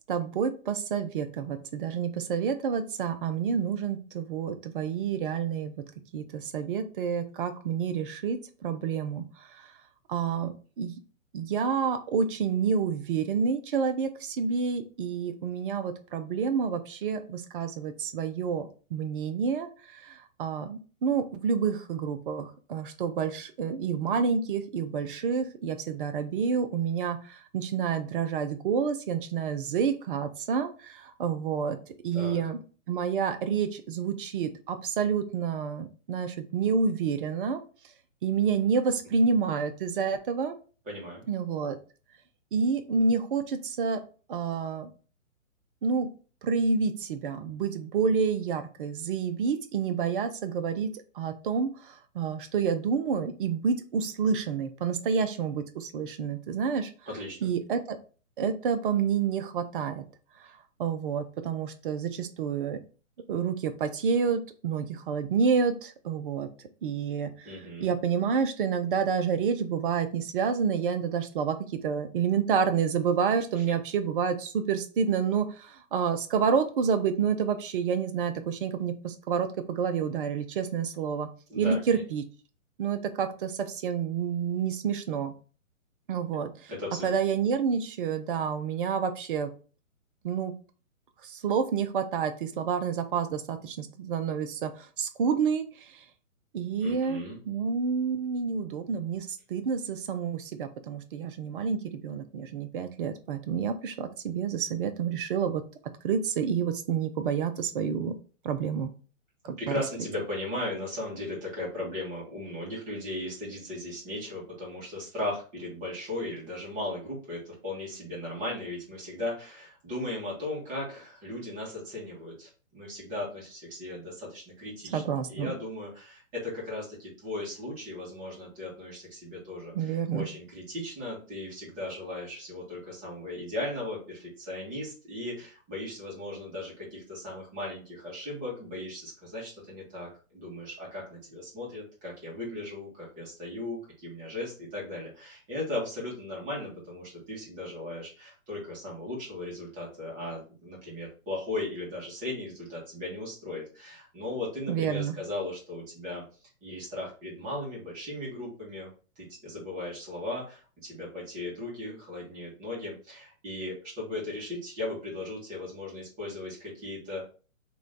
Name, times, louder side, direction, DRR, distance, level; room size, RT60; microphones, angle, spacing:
voice 1, 0.1-5.8 6.1-9.2 9.6-9.7 10.1-10.9 11.3-31.8 32.0-32.6 32.9-37.6 38.2-40.6 41.3-41.8 42.5-44.0 44.3-44.9 45.8-46.1 46.4-56.9 57.4-58.0 58.4-60.0 60.8-62.8 63.3-66.5 66.8-67.3 67.8-81.3 81.6-82.2 82.8-85.3 86.1-86.7 87.0-89.5 90.2-90.5 91.2-96.0 96.5-105.6 106.0-108.1 108.4-108.9 109.5-109.6 124.9-125.5 129.7-130.3 154.7-155.1, right 6 dB, 40° right, 8 dB, 0.6 m, -29 dB
voice 2, 40.9-41.2 57.1-57.4 67.4-67.9 73.6-73.8 81.5-82.0 86.7-87.2 96.8-97.4 109.6-125.0 125.3-156.2 156.6-158.9 159.2-167.3, left 1 dB, 20° right, -4 dB, 1.8 m, -37 dB
3.1 x 3.0 x 3.8 m, 0.37 s
hypercardioid pair, 140°, 40 cm